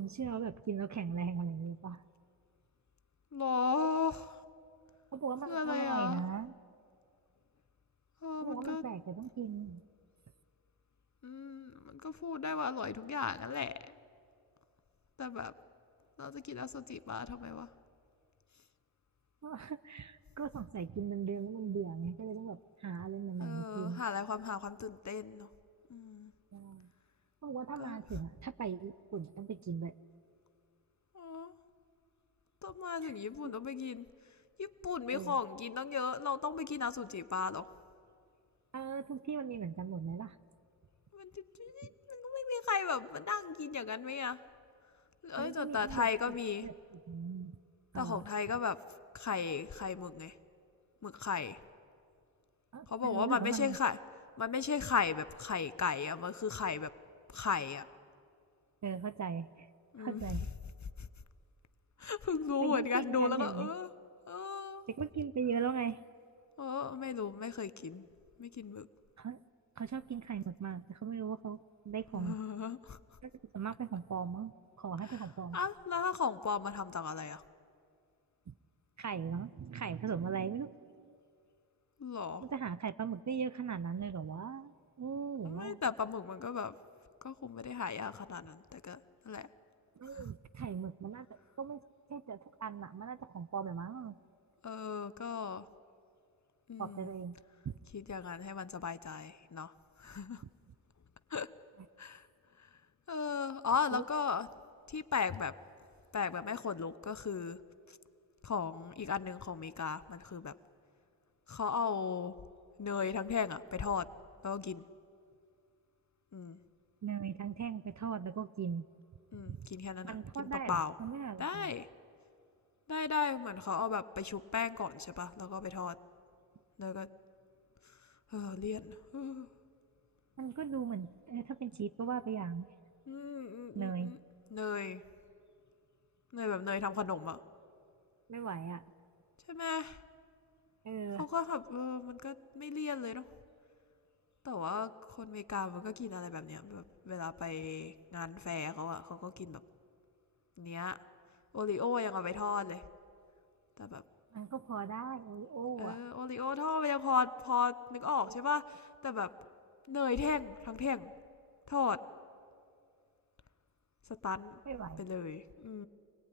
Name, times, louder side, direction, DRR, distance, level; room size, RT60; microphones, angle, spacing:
voice 1, 0.0-2.0 5.1-6.5 8.4-9.8 19.4-24.0 26.5-26.9 27.4-29.9 33.0-33.1 35.1-35.4 38.7-40.4 45.4-46.3 46.6-47.5 47.9-48.2 52.7-53.8 58.8-59.7 60.0-60.5 62.6-63.7 64.9-66.0 69.2-69.4 69.8-72.4 73.2-74.5 74.8-75.6 78.5-78.6 79.0-81.0 82.4-84.7 85.0-85.8 90.0-91.3 91.6-91.8 92.1-94.2 96.8-97.4 97.6-97.8 103.9-104.0 117.0-118.9 119.5-119.7 120.0-121.7 130.4-132.7 133.7-134.2 138.3-138.8 140.8-141.2 154.3-156.0 158.2-158.4 164.7-165.0, right 7 dB, 40° right, 16 dB, 0.7 m, -39 dB
voice 2, 3.3-4.4 5.5-6.2 8.2-8.8 11.2-13.9 15.2-15.5 16.2-17.7 23.4-25.5 25.9-26.3 27.8-28.0 31.1-31.5 32.6-34.0 34.6-37.7 41.1-44.4 45.2-46.7 47.9-48.8 49.1-50.3 51.0-51.6 52.9-54.0 54.4-56.9 57.3-57.9 59.9-60.3 61.0-61.1 62.0-63.9 64.3-64.8 66.6-68.1 68.4-68.9 72.1-73.0 75.0-75.2 75.5-77.4 82.0-82.4 85.4-86.8 87.2-89.5 90.1-90.3 94.6-95.7 96.7-97.1 97.9-99.7 100.0-100.4 101.3-101.5 102.0-102.3 103.1-104.5 104.9-105.5 106.1-107.6 107.9-108.0 108.4-110.5 111.5-112.3 112.8-114.1 114.4-114.8 116.3-116.6 119.3-120.9 121.4-121.9 122.9-126.0 126.8-127.1 128.3-129.5 133.1-134.2 134.5-135.0 136.3-137.4 139.5-140.0 141.2-143.2 144.4-149.6 150.6-151.0 151.5-152.8 153.8-154.0 155.8-159.3 159.9-161.1 161.7-162.0 164.2-164.6 165.0-165.9, left 6 dB, 40° left, 14 dB, 0.9 m, -36 dB
25.5 x 17.5 x 10.0 m, 2.4 s
cardioid pair, 55°, 46 cm